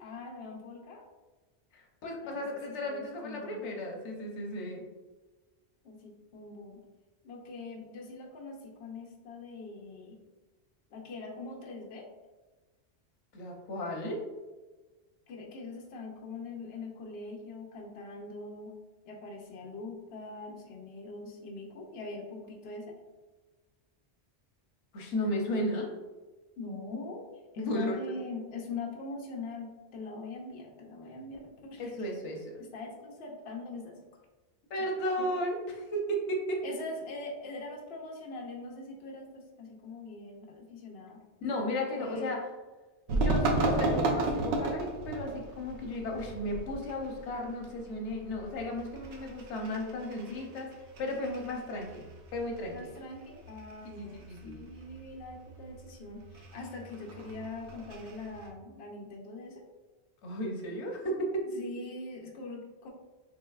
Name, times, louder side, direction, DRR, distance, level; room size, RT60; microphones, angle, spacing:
voice 1, 0.0-1.1 2.2-3.6 5.8-6.8 7.2-10.2 10.9-12.1 15.3-18.7 19.1-23.0 26.6-27.3 27.5-31.9 32.6-34.0 34.8-35.5 36.6-41.2 41.9-42.4 52.7-59.6 61.5-62.9, left 3 dB, 65° left, 0 dB, 1.0 m, -42 dB
voice 2, 1.7-4.9 13.3-14.2 24.9-25.9 27.6-28.0 31.8-32.5 34.7-36.6 41.4-42.4 43.1-50.7 51.0-52.0 52.3-52.8 54.0-54.6 60.2-61.5, left 1 dB, 90° left, 1 dB, 1.1 m, -34 dB
sound 1, 43.1-58.5, right 2 dB, 85° right, 1.0 m, -35 dB
5.9 x 3.0 x 2.4 m, 1.2 s
omnidirectional pair, 1.2 m